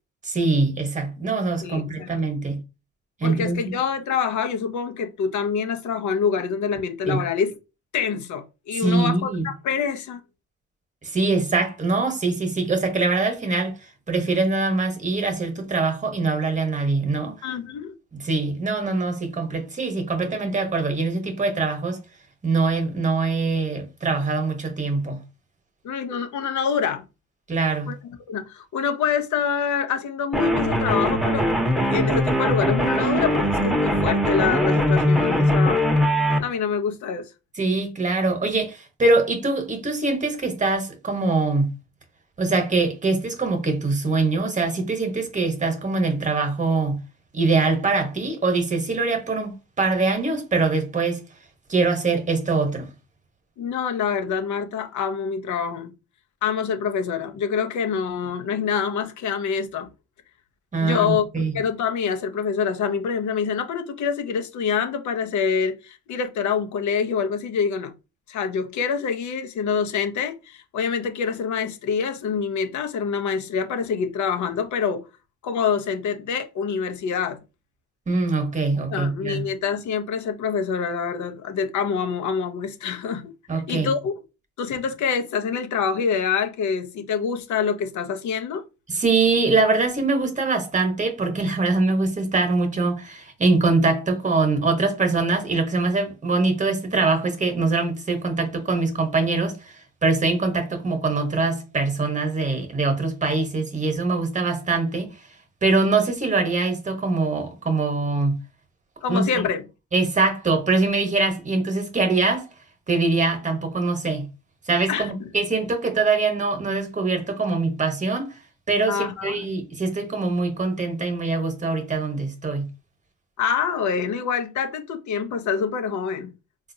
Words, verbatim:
Sí, exacto. No, no, es Sí, o sea, completamente. porque es que Entonces, yo he trabajado, yo supongo que tú también has trabajado en lugares donde el ambiente sí, laboral es tenso y uno va con sí, una pereza. sí, exacto. No, sí, sí, sí. O sea, que la verdad al final prefieres nada más ir a hacer tu trabajo y no hablarle a nadie, ¿no? Ujú. Sí, no, no, no, sí, comple- sí, sí, completamente de acuerdo. Y en ese tipo de trabajos no he, no he trabajado mucho tiempo. Ay, no, no, uno no dura. Uno Claro, no dura. Uno puede estar haciendo muy bien su trabajo, pero en ese tipo de lugares uno no dura porque es que es muy fuerte la, la situación. O sea, a mí no me gusta eso. sí, claro. Oye, pero ¿y tú, y tú sientes que estás como, o sea, que, que este es como que tu sueño? O sea, ¿sí te sientes que estás como en el trabajo ideal para ti? ¿O dices, sí lo haría por un par de años, pero después quiero hacer esto otro? No, la verdad, Marta, amo mi trabajo. Amo ser profesora. Yo creo que no, no hay nada más que ame esto. Ah, Yo ok. quiero toda mi vida ser profesora. O sea, a mí, por ejemplo, me dicen, no, pero tú quieres seguir estudiando para ser directora de un colegio o algo así. Yo digo, no. O sea, yo quiero seguir siendo docente. Obviamente quiero hacer maestrías. Es mi meta, hacer una maestría para seguir trabajando, pero como docente de universidad. Mm, ok, ok, Ah, mi claro. meta siempre es ser profesora, la verdad. De- amo, amo, amo, amo esto. Ok. ¿Y tú? ¿Tú sientes que estás en el trabajo ideal, que sí te gusta lo que estás haciendo? Sí, la verdad sí me gusta bastante porque la verdad me gusta estar mucho en contacto con otras personas y lo que se me hace bonito de este trabajo es que no solamente estoy en contacto con mis compañeros, pero estoy en contacto como con otras personas de, de otros países y eso me gusta bastante, pero no sé si lo haría esto como, como Como no sé, siempre. exacto, pero si me dijeras, ¿y entonces qué harías? Te diría, tampoco no sé. ¿Sabes? Como que siento que todavía no, no he descubierto como mi pasión, pero sí Ajá. estoy, sí estoy como muy contenta y muy a gusto ahorita donde estoy. Ah, bueno, igual date tu tiempo, estás súper joven.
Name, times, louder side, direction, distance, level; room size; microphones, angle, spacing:
voice 1, 0.2-2.6 3.2-3.6 7.1-7.2 8.8-9.4 11.0-13.8 14.1-17.5 18.1-22.0 22.4-25.2 27.5-28.0 37.6-41.7 42.4-47.0 47.3-51.2 51.7-52.9 60.7-61.5 78.1-79.4 83.5-83.9 88.9-105.2 105.6-108.4 109.1-109.4 109.9-112.5 112.9-114.3 114.7-118.4 118.7-122.7, right 3 dB, 25° right, 1.1 m, -23 dB
voice 2, 1.6-2.2 3.2-7.5 7.9-10.2 17.4-17.9 25.8-27.0 27.9-28.0 28.3-31.5 31.9-35.8 36.4-37.3 53.6-55.9 56.4-59.9 60.8-67.9 68.3-75.0 75.4-77.4 78.9-83.3 83.7-84.1 84.6-88.6 109.0-109.6 114.9-115.3 118.9-119.4 123.4-126.3, left 6 dB, 70° left, 0.7 m, -26 dB
sound 1, 30.3-36.4, equal, ahead, 0.8 m, -21 dB
3.8 x 2.5 x 2.7 m
cardioid pair, 90°, 30 cm